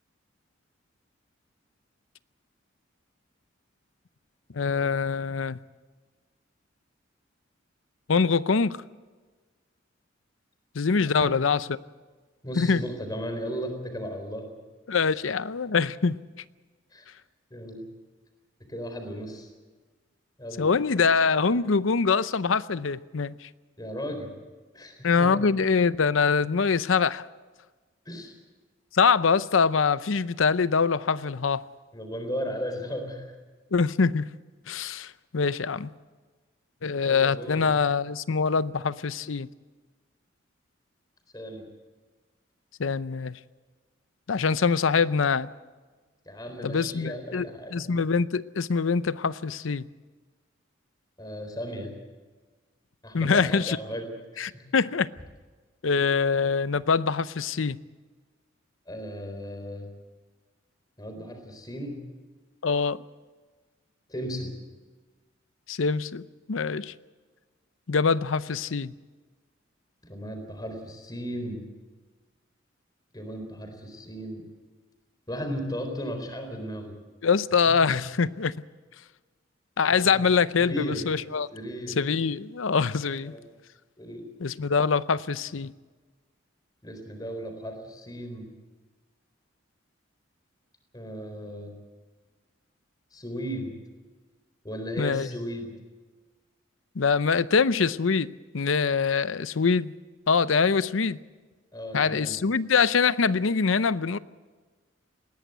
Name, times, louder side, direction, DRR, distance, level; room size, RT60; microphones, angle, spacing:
voice 1, 4.5-5.6 8.1-8.8 10.7-11.8 12.6-12.8 14.9-16.1 20.6-23.5 25.0-27.2 28.9-31.6 33.7-34.2 34.7-35.9 36.8-39.5 42.8-43.4 44.3-45.5 46.6-47.5 47.7-49.9 53.1-53.8 54.4-55.1 55.8-57.8 62.6-63.0 65.7-66.2 66.5-66.9 67.9-68.9 77.2-78.5 79.8-81.5 82.0-83.3 84.4-85.7 95.0-95.3 97.0-99.9 100.3-101.2 101.9-104.2, left 5 dB, 90° left, 16 dB, 0.7 m, -24 dB
voice 2, 12.4-14.5 16.9-17.1 17.5-17.8 18.7-19.5 20.4-20.7 23.8-24.3 24.7-25.3 28.1-28.3 31.9-33.3 37.0-37.7 41.3-41.6 46.3-47.8 51.2-51.9 53.0-54.0 54.3-54.7 58.9-59.9 61.0-62.0 64.1-64.5 70.0-71.6 73.1-74.4 75.3-76.9 77.7-78.0 79.9-80.2 80.6-81.0 81.5-82.0 83.2-83.4 84.0-84.2 86.8-88.5 90.9-91.7 93.1-93.7 94.6-95.7 101.7-102.4, equal, 20° left, 5 dB, 4.1 m, -35 dB
20.5 x 17.5 x 8.1 m, 1.3 s
head